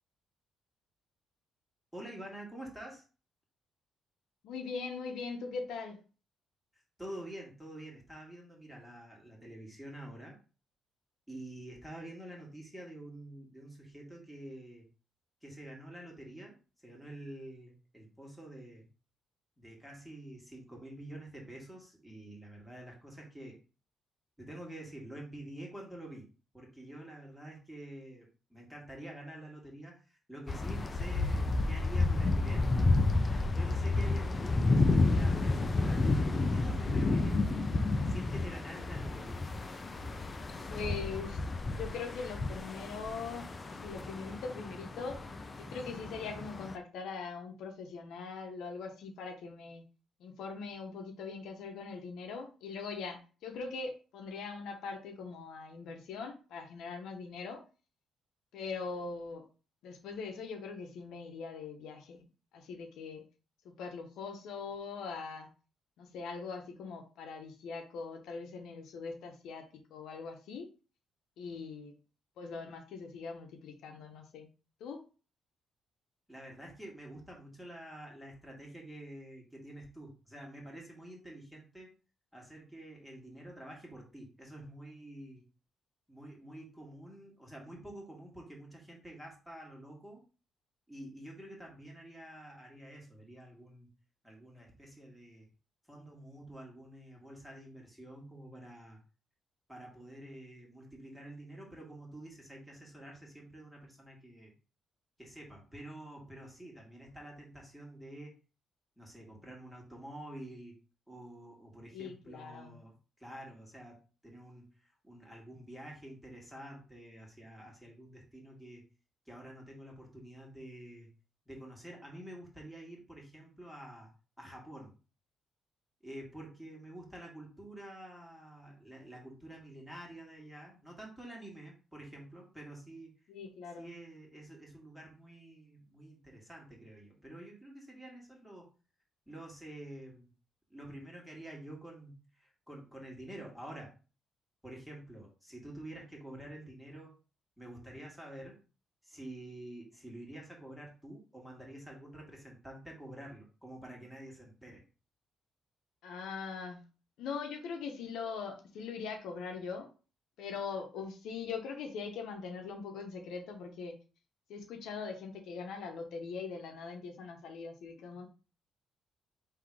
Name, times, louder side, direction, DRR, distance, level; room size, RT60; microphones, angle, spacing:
voice 1, 1.9-3.0 7.0-10.4 11.3-14.9 15.4-16.6 16.8-18.9 19.6-23.6 24.4-26.3 26.5-32.7 33.5-37.7 38.1-39.4 76.3-81.9 82.3-85.4 86.1-90.2 90.9-93.9 94.2-95.5 95.9-99.0 99.7-104.5 105.2-108.4 109.0-110.7 111.1-112.9 113.2-114.0 114.2-118.8 119.3-121.1 121.5-124.1 124.4-124.9 126.0-133.1 133.8-138.7 139.3-140.3 140.7-144.0 144.6-147.1 147.6-148.5 149.0-154.8, right 1 dB, ahead, -2 dB, 2.0 m, -48 dB
voice 2, 4.4-6.0 40.7-41.4 41.7-45.2 45.6-49.8 50.2-57.6 58.5-59.5 59.8-62.2 62.5-63.2 63.6-65.5 66.0-69.6 69.9-70.7 71.4-71.9 72.4-74.5 74.8-75.0 111.9-112.8 133.3-133.9 156.0-156.8 157.2-159.9 160.4-163.9 164.5-168.3, left 5 dB, 85° left, 4 dB, 0.9 m, -41 dB
sound 1, 30.5-46.7, left 3 dB, 30° left, 0.6 m, -31 dB
3.7 x 2.8 x 4.8 m, 0.35 s
cardioid pair, 90°, 0 cm